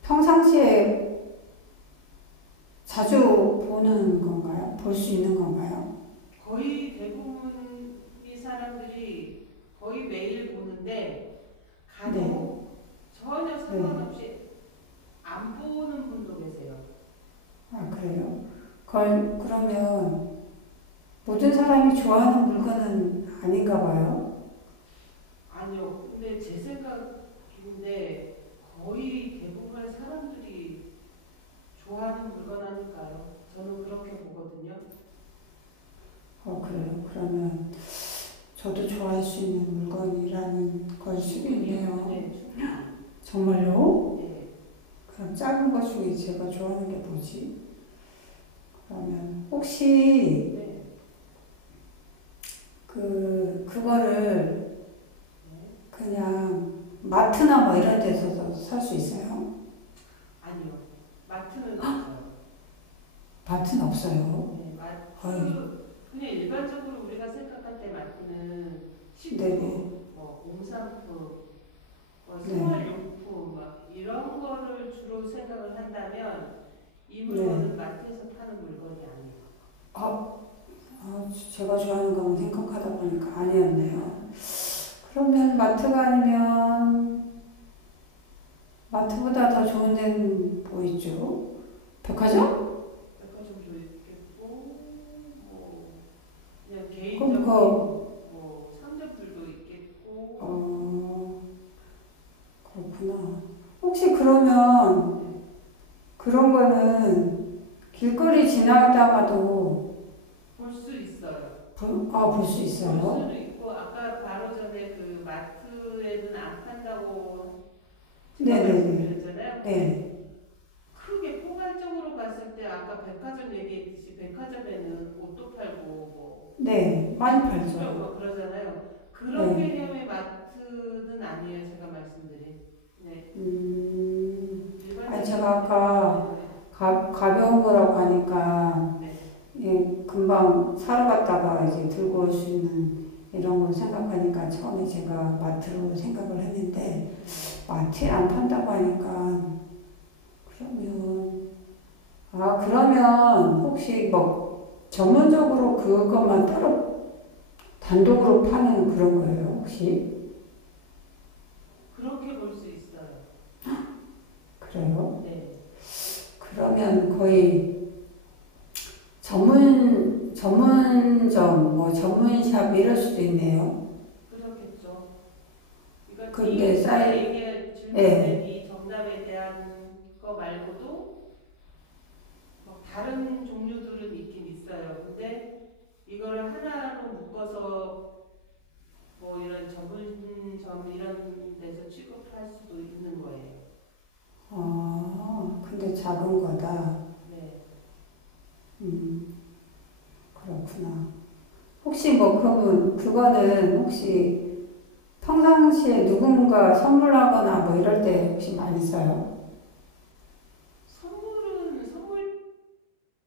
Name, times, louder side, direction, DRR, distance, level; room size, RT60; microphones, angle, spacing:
voice 1, 0.0-0.9 2.9-5.8 12.1-12.4 13.7-14.0 17.7-18.3 18.9-20.2 21.3-24.2 36.5-38.3 38.6-42.2 42.5-42.8 43.3-44.0 45.2-47.5 48.9-50.4 52.9-54.6 56.0-56.7 57.0-59.4 61.8-61.9 63.5-64.4 65.2-65.5 69.3-69.8 72.4-72.7 77.3-77.6 79.9-80.1 81.0-87.1 88.9-91.3 92.0-92.5 97.2-97.8 100.4-101.4 102.7-103.4 103.8-105.1 106.2-107.3 107.9-109.8 111.8-113.2 118.4-119.1 119.6-119.9 126.6-127.9 129.3-129.6 133.4-134.6 135.1-136.2 136.7-138.9 139.5-142.9 143.3-147.0 147.2-149.5 150.6-151.4 152.3-154.3 154.9-156.8 157.8-160.0 163.6-163.8 164.7-165.1 165.8-167.6 169.2-173.7 176.4-177.1 177.9-178.3 194.5-196.9 198.8-199.2 200.4-201.0 201.9-204.3 205.2-209.2, left 1 dB, 85° left, -3 dB, 4.1 m, -22 dB
voice 2, 6.4-9.3 9.8-11.2 11.6-12.5 13.1-14.3 15.2-16.8 24.8-25.1 25.5-27.1 27.5-28.2 28.6-30.7 31.8-34.8 41.1-43.0 44.1-44.6 50.4-50.9 55.4-55.7 60.0-60.8 61.2-62.3 64.5-65.7 66.1-68.9 69.1-71.4 72.3-76.5 77.1-79.5 83.0-84.3 85.3-85.8 93.3-96.0 96.6-99.8 100.0-100.9 105.1-105.4 107.9-108.2 110.5-111.5 112.8-117.5 118.3-119.8 120.9-126.5 127.3-132.5 133.0-133.4 134.8-135.7 136.0-136.5 138.8-139.3 147.1-147.9 153.7-154.1 161.9-163.2 165.2-165.6 174.3-175.0 176.1-181.0 182.6-185.4 186.1-187.9 189.1-193.6 197.2-197.7 204.1-204.3 210.9-212.2, right 1 dB, 50° left, -13 dB, 3.3 m, -36 dB
11.0 x 5.0 x 2.3 m, 1.1 s
omnidirectional pair, 5.2 m